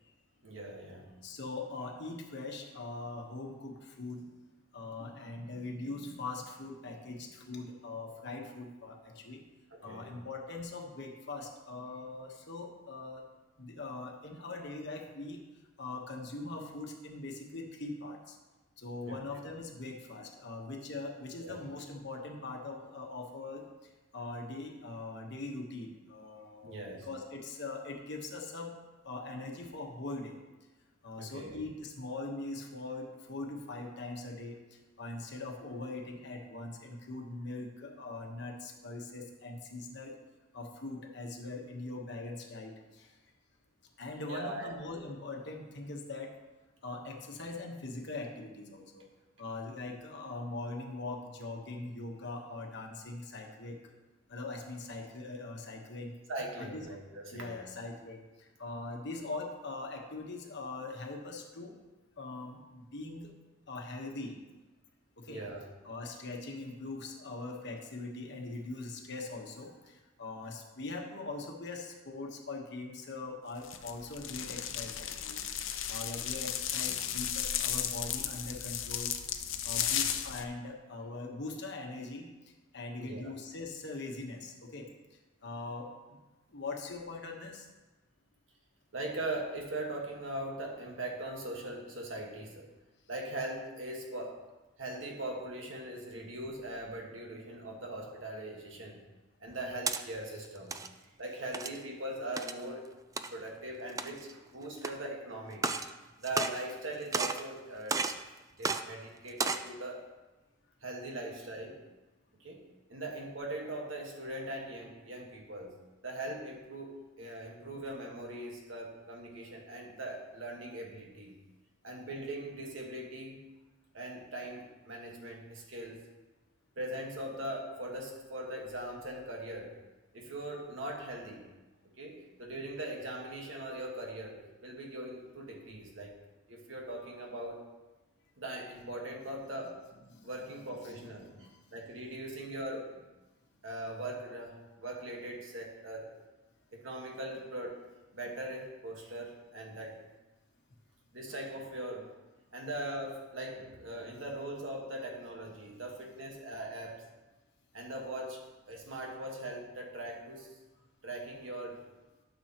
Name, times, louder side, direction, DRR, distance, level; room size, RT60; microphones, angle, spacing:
voice 1, 0.4-1.1 9.7-10.1 19.0-19.2 21.4-21.6 26.6-27.1 31.2-31.6 44.2-44.7 56.3-57.6 65.3-65.7 76.8-77.0 83.0-83.3 88.9-92.7 93.1-94.4 94.8-99.0 99.4-100.8 101.2-102.9 103.3-105.7 106.2-110.0 110.8-111.8 112.4-112.6 112.9-115.7 116.0-121.4 121.8-123.4 123.9-126.0 126.8-129.7 130.1-131.5 132.0-136.2 136.5-137.7 138.4-139.8 140.2-141.3 141.7-143.0 143.6-146.1 146.7-147.8 148.1-150.0 151.1-152.1 152.5-157.0 157.7-160.5 161.0-161.8, right 1 dB, 80° right, 0 dB, 1.6 m, -40 dB
voice 2, 1.2-4.3 4.7-9.4 9.8-13.2 13.6-15.4 15.8-18.4 18.8-23.6 24.1-28.7 29.0-30.4 31.0-40.1 40.5-43.1 44.0-46.3 46.8-49.1 49.4-53.9 54.3-56.2 56.6-57.0 57.3-58.2 58.6-61.8 62.2-63.3 63.7-64.4 65.2-65.4 65.8-82.3 82.7-84.9 85.4-86.2 86.5-87.7 105.6-105.8 140.1-140.3 140.8-141.6 155.7-155.8, left 2 dB, 65° left, 1 dB, 1.2 m, -42 dB
sound 1, 73.6-80.4, left 10 dB, 85° left, 0.6 m, -35 dB
Gathering Stone Resources, 99.5-100.0 100.6-100.9 101.5-101.8 102.4-102.6 103.2-103.3 103.9-104.3 104.8-104.9 105.5-105.9 106.2-106.9 107.1-107.5 107.9-108.2 108.6-108.8 109.3-109.7, right 4 dB, 15° right, 0.3 m, -32 dB
12.0 x 6.2 x 3.0 m, 1.1 s
head